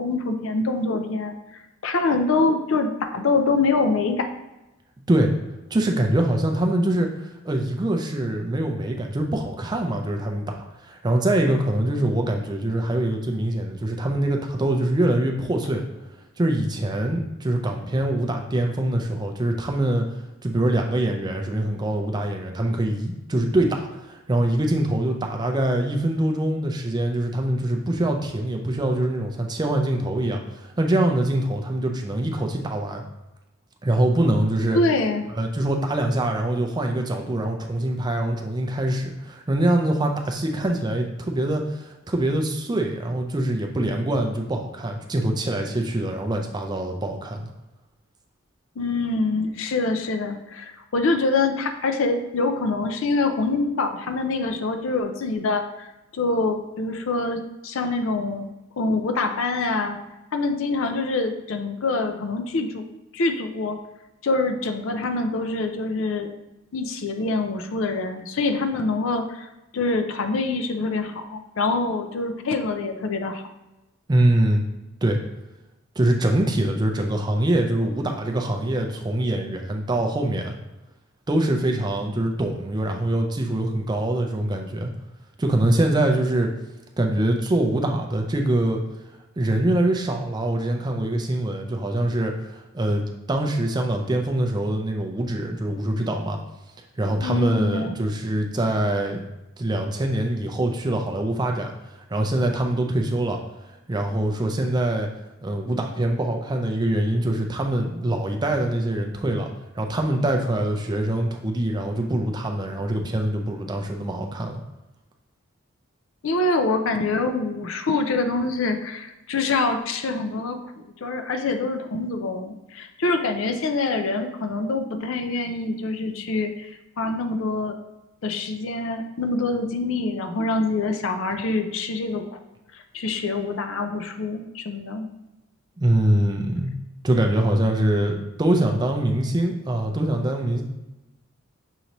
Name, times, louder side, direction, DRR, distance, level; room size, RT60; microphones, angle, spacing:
voice 1, 0.0-4.3 34.7-35.3 48.8-58.5 58.8-60.0 60.3-62.8 63.1-63.8 64.2-66.3 66.7-69.5 69.7-73.4 97.2-97.9 116.2-120.6 121.0-127.8 128.2-132.4 132.7-135.1, left 3 dB, 65° left, 7 dB, 0.4 m, -25 dB
voice 2, 5.7-15.8 16.4-33.0 33.8-34.8 35.3-47.5 74.1-74.6 75.0-75.2 76.0-80.5 81.3-84.9 85.4-86.5 87.0-88.8 89.4-96.4 97.0-99.2 99.6-103.4 103.9-105.1 105.4-109.5 109.8-114.6 135.8-136.7 137.0-140.6, right 1 dB, 20° right, 2 dB, 0.4 m, -24 dB
6.4 x 2.7 x 2.9 m, 0.99 s
head